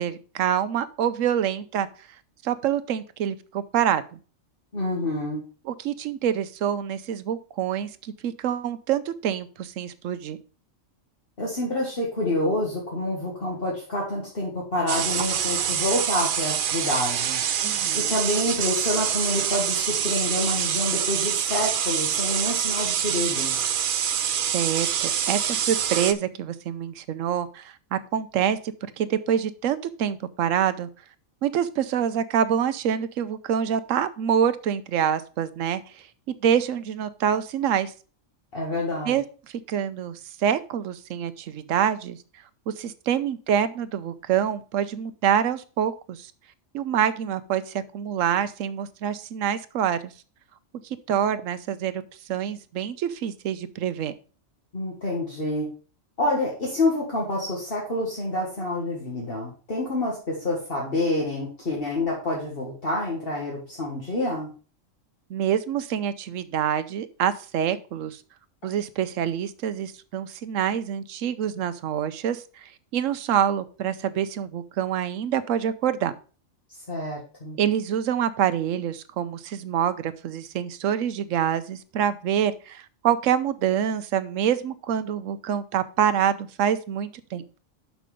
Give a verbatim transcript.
ser calma ou violenta só pelo tempo que ele ficou parado. Uhum. O que te interessou nesses vulcões que ficam tanto tempo sem explodir? Eu sempre achei curioso como um vulcão pode ficar tanto tempo parado e de repente voltar a ter atividade. E Uhum. também me impressiona como ele pode surpreender uma região depois de séculos, sem nenhum sinal de perigo. Certo. Essa surpresa que você mencionou acontece porque depois de tanto tempo parado, muitas pessoas acabam achando que o vulcão já está morto, entre aspas, né? E deixam de notar os sinais. É verdade. Mesmo ficando séculos sem atividades, o sistema interno do vulcão pode mudar aos poucos e o magma pode se acumular sem mostrar sinais claros, o que torna essas erupções bem difíceis de prever. Entendi. Olha, e se um vulcão passou séculos sem dar sinal de vida? Tem como as pessoas saberem que ele ainda pode voltar a entrar em erupção um dia? Mesmo sem atividade há séculos, os especialistas estudam sinais antigos nas rochas e no solo para saber se um vulcão ainda pode acordar. Certo. Eles usam aparelhos como sismógrafos e sensores de gases para ver qualquer mudança, mesmo quando o vulcão está parado faz muito tempo.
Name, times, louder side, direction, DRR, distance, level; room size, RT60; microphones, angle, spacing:
voice 1, 0.0-1.9 2.4-4.2 5.6-10.4 17.6-18.1 24.5-28.6 29.0-30.9 31.4-37.9 39.0-42.2 42.7-46.3 46.7-50.1 50.8-54.1 65.3-68.2 68.6-76.1 77.6-87.4, right 9 dB, 80° right, 13 dB, 1.0 m, -26 dB
voice 2, 4.7-5.4 11.4-17.4 17.9-23.6 38.5-39.2 54.7-55.7 56.2-64.5 76.9-77.6, left 1 dB, 45° left, -4 dB, 2.0 m, -27 dB
sound 1, 14.9-26.1, right 8 dB, 55° right, 0.6 m, -26 dB
6.2 x 5.7 x 5.1 m, 0.37 s
omnidirectional pair, 1.3 m